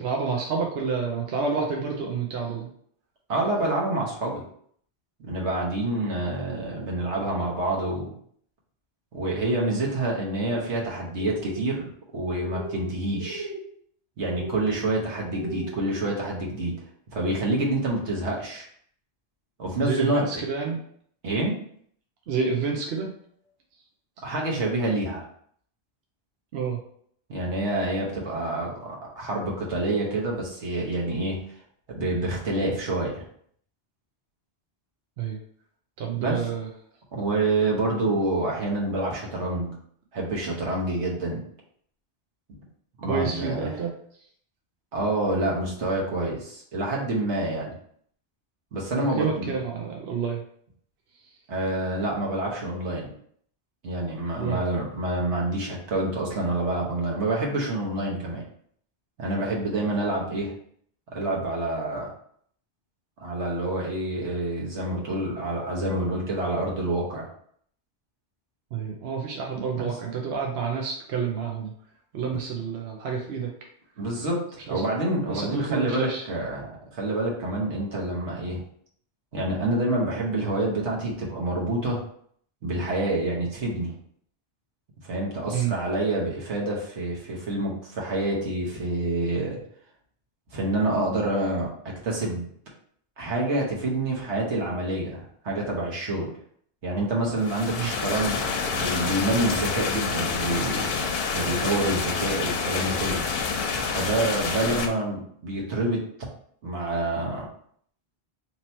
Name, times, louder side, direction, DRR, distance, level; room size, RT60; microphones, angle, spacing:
voice 1, 0.0-2.7 19.8-20.8 22.3-23.1 26.5-26.8 35.2-35.4 36.0-36.7 43.0-43.9 49.2-50.4 54.4-54.6 68.7-71.7 72.1-73.5 74.7-74.9 75.3-76.2 85.5-85.7 97.8-97.9, right 6 dB, 70° right, 0 dB, 0.9 m, -29 dB
voice 2, 3.3-4.4 5.2-8.1 9.1-13.5 14.2-16.7 17.1-18.7 19.6-20.3 21.2-21.6 24.2-25.2 27.3-31.4 31.9-33.2 36.2-36.4 37.1-39.7 40.1-41.4 42.5-42.6 43.0-43.8 44.9-47.7 48.7-49.5 51.5-53.1 53.8-58.4 59.2-60.5 61.1-62.1 63.2-67.3 69.7-69.9 74.0-78.6 79.3-82.0 82.6-83.9 85.0-89.6 90.5-91.7 92.0-92.5 93.2-96.3 96.8-103.2 103.9-106.0 106.6-107.5, right 2 dB, 85° right, -2 dB, 1.3 m, -27 dB
Cartoon Doves, 11.2-11.7 12.4-12.9 13.1-13.6 14.3-14.8 15.3-15.8, right 1 dB, 45° right, 0.3 m, -36 dB
sound 1, 97.4-104.9, left 5 dB, 70° left, 0.7 m, -28 dB
3.0 x 2.8 x 4.3 m, 0.63 s
omnidirectional pair, 1.1 m